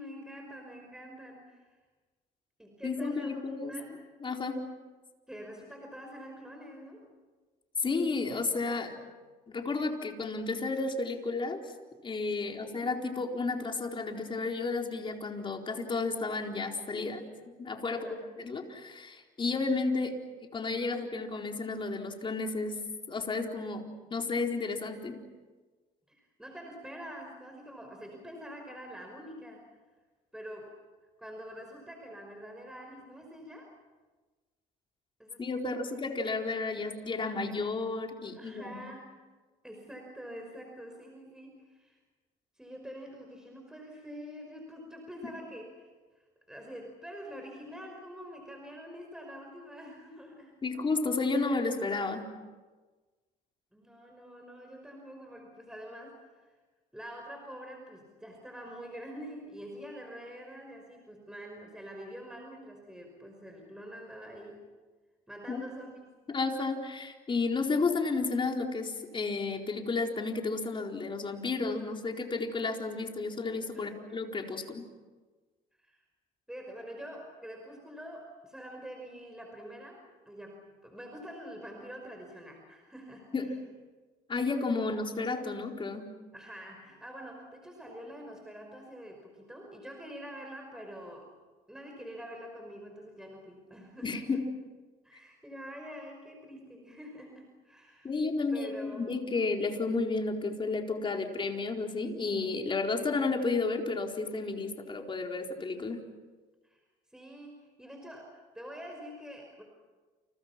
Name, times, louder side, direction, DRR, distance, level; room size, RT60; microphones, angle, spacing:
voice 1, 0.0-1.8 2.6-3.9 5.3-7.1 17.9-18.2 26.1-29.6 30.3-30.7 31.2-33.7 35.2-35.9 38.3-39.2 39.6-42.0 42.6-45.9 46.2-50.6 53.7-56.6 56.9-64.6 65.3-66.1 73.7-74.2 75.8-76.0 76.5-83.6 84.6-85.1 86.3-91.3 91.7-94.4 95.0-98.1 98.5-99.1 106.6-106.8 107.1-109.6, equal, 5° right, 2 dB, 5.4 m, -46 dB
voice 2, 2.8-3.8 4.2-4.6 7.8-9.0 9.5-11.6 12.0-17.2 17.6-20.2 20.5-22.8 23.1-23.8 24.1-25.2 35.4-38.8 50.6-52.3 65.5-65.6 66.3-74.8 83.3-83.5 84.3-86.1 94.0-94.4 98.0-106.0, left 3 dB, 30° left, 2 dB, 4.2 m, -32 dB
30.0 x 30.0 x 6.0 m, 1.3 s
cardioid pair, 110°, 17 cm